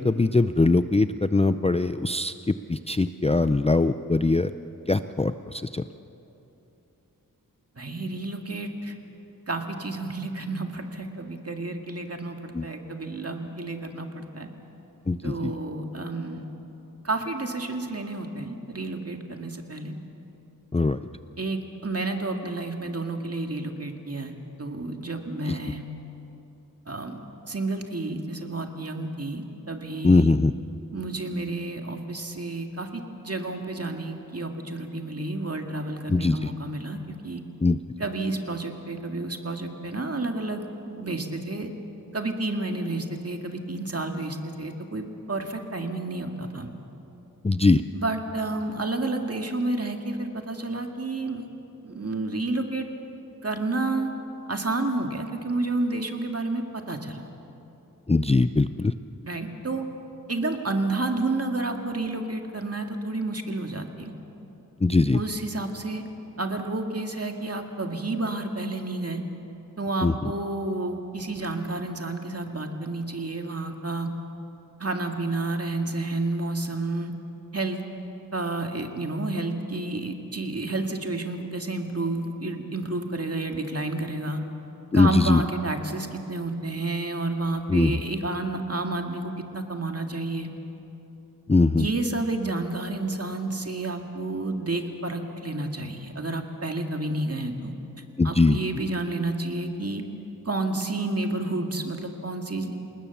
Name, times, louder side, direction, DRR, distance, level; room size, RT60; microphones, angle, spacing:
voice 1, 0.0-4.5 4.9-5.8 12.5-12.7 15.1-15.5 20.7-21.0 30.0-30.5 36.1-36.5 37.6-37.8 47.4-47.8 58.1-58.9 64.8-65.2 70.0-70.3 84.9-85.4 87.7-88.0 91.5-91.9 98.2-98.6, left 3 dB, 20° left, 11 dB, 0.5 m, -21 dB
voice 2, 7.8-8.9 9.5-14.5 15.2-16.4 17.0-19.9 21.4-25.9 26.9-30.3 30.9-37.4 38.0-40.6 41.0-41.7 42.1-46.7 47.9-51.4 51.8-52.9 53.4-54.1 54.5-57.2 59.2-59.9 60.3-64.1 65.1-66.0 66.4-69.2 69.8-74.1 74.8-77.1 77.5-77.8 78.3-84.4 84.9-90.5 91.8-97.7 98.2-100.0 100.5-102.8, right 2 dB, 45° right, 4 dB, 2.1 m, -30 dB
27.5 x 19.5 x 7.1 m, 2.9 s
wide cardioid pair, 75°, 34 cm